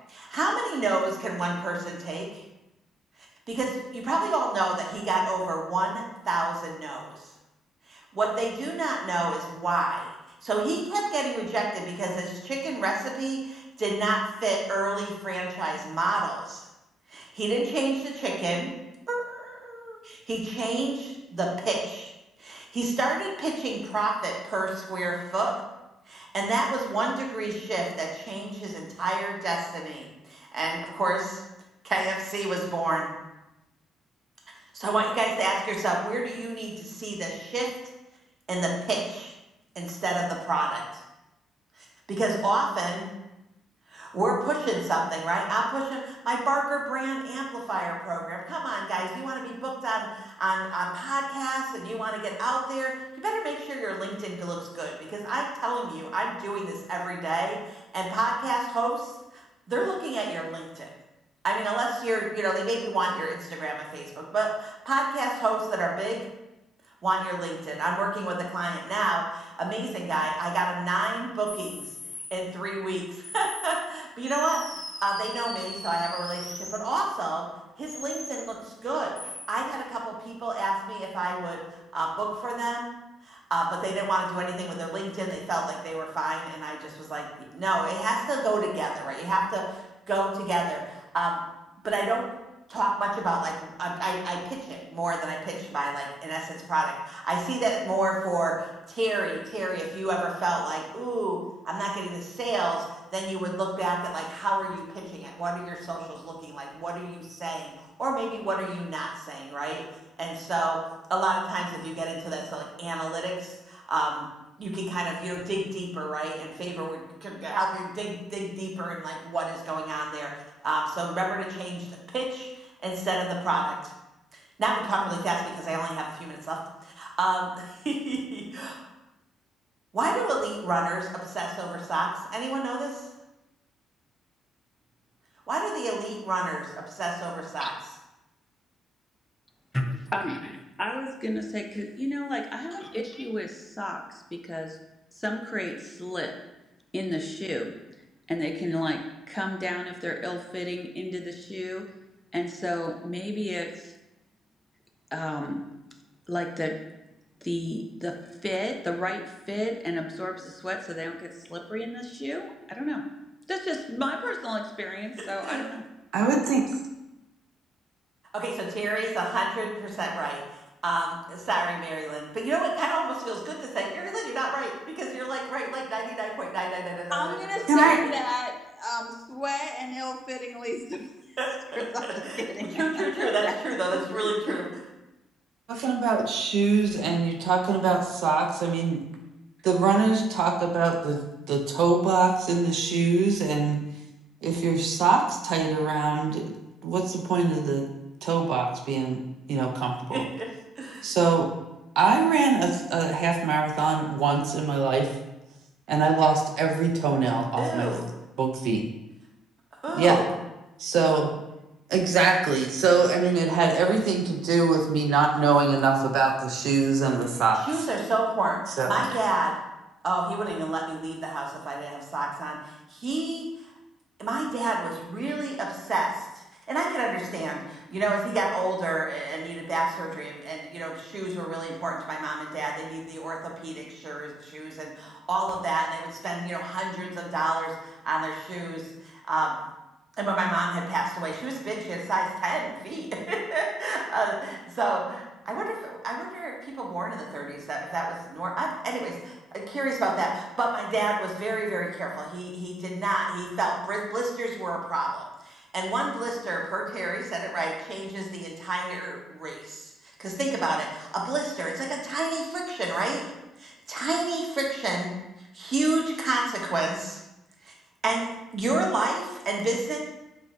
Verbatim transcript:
How many no's can one person take? Because you probably all know that he got over one thousand no's. What they do not know is why. So he kept getting rejected because his chicken recipe did not fit early franchise models. He didn't change the chicken. He changed the pitch. He started pitching profit per square foot, and that was one degree shift that changed his entire destiny. And of course, K F C was born. So I want you guys to ask yourself, where do you need to see the shift in the pitch instead of the product? Because often, we're pushing something, right? I'm pushing my Barker Brand Amplifier program. Come on, guys. You want to be booked on, on, on podcasts and you want to get out there, you better make sure your LinkedIn looks good, because I'm telling you, I'm doing this every day. And podcast hosts, they're looking at your LinkedIn. I mean, unless you're, you know, they maybe want your Instagram and Facebook, but podcast hosts that are big want your LinkedIn. I'm working with a client now, amazing guy. I got him nine bookings in three weeks. But you know what? Uh, they know me, so I have a relationship. But also, his LinkedIn looks good. I had a couple people ask me if I would uh, book for them, uh, but they didn't want to do anything with their LinkedIn. They felt like they were fine, and I just was like, no, it has to go together, right? You have to go together. Um, but I don't talk much about, like, I, I pitch it more than I pitch my, like, in essence, product. I see that more for Terry. Terry, if you ever felt like, ooh, I'm not getting the sales, then you would look back at, like, how are you pitching it? What are your socials looking like? What are you saying? Or maybe what are you not saying, right? And so a lot of times if you get into that, so like analytics, um, you can kind of, you know, dig deeper, right? And Favor would help you dig, dig deeper in, like, what is going on there. Um, so remember to change the pitch instead of the product. Now I'm going to talk really fast because I only have a few minutes left. Um, why do elite runners obsess over socks? Anyone know this? Why do the elite runners obsess over socks? Um, I was going to say, because, you know, like, I have an issue with socks because some create slit in the shoe and they can, like, come down if they're ill-fitting into the shoe. And so maybe it's um, like the the the fit, the right fit, and absorbs the sweat so they don't get slippery in the shoe. I don't know. That's just my personal experience, so I don't know. I would think. Okay, so Terry's one hundred percent right. Um, sorry, Marilyn. But you know what? It kind of almost feels good to say, Marilyn, you're not right, because you're like right like ninety-nine point nine nine nine nine. I'm going to say that um, sweat and ill-fitting leads to True, true, true. That's true, though. That's really true. Talking about shoes and you're talking about socks, I mean, the runners talk about the, the toe box in the shoes, and if your socks tight around, what's the point of the toe box being, you know, comfortable? So I ran a, a half marathon once in my life, and I lost every toenail off my both feet. Oh. Yeah. So, exactly. So, I mean, it had everything to do with me not knowing enough about the shoes and the socks. Shoes are so important. So. My dad, oh, he wouldn't even let me leave the house if I didn't have socks on. He, my dad was really obsessed. And I can understand, you know, as he got older and needed back surgery, and, and you know, shoes were really important to my mom and dad. They needed the orthopedic shoes and all of that. And they would spend, you know, hundreds of dollars on their shoes. Um, And when my mom had passed away, she was big. She had size ten feet. uh, so I wonder, if, I wonder if people born in the thirties that if that was normal. Anyways, I'm curious about that. But my dad was very, very careful. He he did not. He felt blisters were a problem. And one blister, per Terry said it right, changes the entire race. Because think about it, a blister, it's like a tiny friction, right? Tiny friction, huge consequence. And your life and business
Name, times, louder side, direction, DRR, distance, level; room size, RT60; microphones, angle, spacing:
voice 1, 0.1-2.4 3.5-7.1 7.9-10.1 10.4-16.6 17.1-18.7 19.1-22.1 22.4-25.6 26.1-31.4 31.8-33.1 34.7-37.7 38.5-39.3 39.8-41.0 41.8-43.1 43.9-60.9 61.4-66.2 67.0-71.9 72.3-74.6 75.0-77.5 77.8-79.2 79.5-81.6 81.9-82.9 83.2-87.3 87.5-91.4 91.8-92.3 92.7-101.4 101.6-102.8 103.1-109.8 110.2-110.8 111.1-114.3 114.6-123.9 124.6-128.8 129.9-133.0 135.5-137.7 165.4-165.6 168.3-170.4 170.8-177.4 181.4-182.4 182.7-184.6 200.1-200.5 200.8-201.1 207.3-208.0 209.8-210.3 217.5-219.6 220.0-223.5 224.2-239.6 240.2-259.9 260.2-263.2 263.6-265.1 265.5-267.2 267.6-267.7 268.0-270.0, right 2 dB, 45° right, 0 dB, 0.9 m, -29 dB
sound 1, 71.5-72.3 73.2-73.8 74.3-76.8 77.9-78.4 79.2-79.5, left 1 dB, 35° left, 1.3 m, -39 dB
voice 2, 139.7-144.8 145.2-146.3 146.9-147.7 148.3-151.8 152.3-153.9 155.1-155.6 156.3-156.8 157.4-163.0 163.5-165.8 177.1-181.1 181.8-182.1 182.4-183.5 184.1-184.6, left 1 dB, 10° left, 3 dB, 0.5 m, -32 dB
voice 3, 166.1-166.6 177.7-178.0 185.7-189.0 189.6-191.2 191.5-193.8 194.4-196.4 196.8-197.9 198.2-199.2 199.5-200.2 201.0-201.5 202.0-205.1 205.9-207.9 208.4-208.8 209.9-210.2 210.8-211.3 211.9-217.6 218.8-219.0, right 4 dB, 80° right, 3 dB, 0.4 m, -23 dB
5.0 x 2.6 x 3.3 m, 0.94 s
cardioid pair, 90°, 0 cm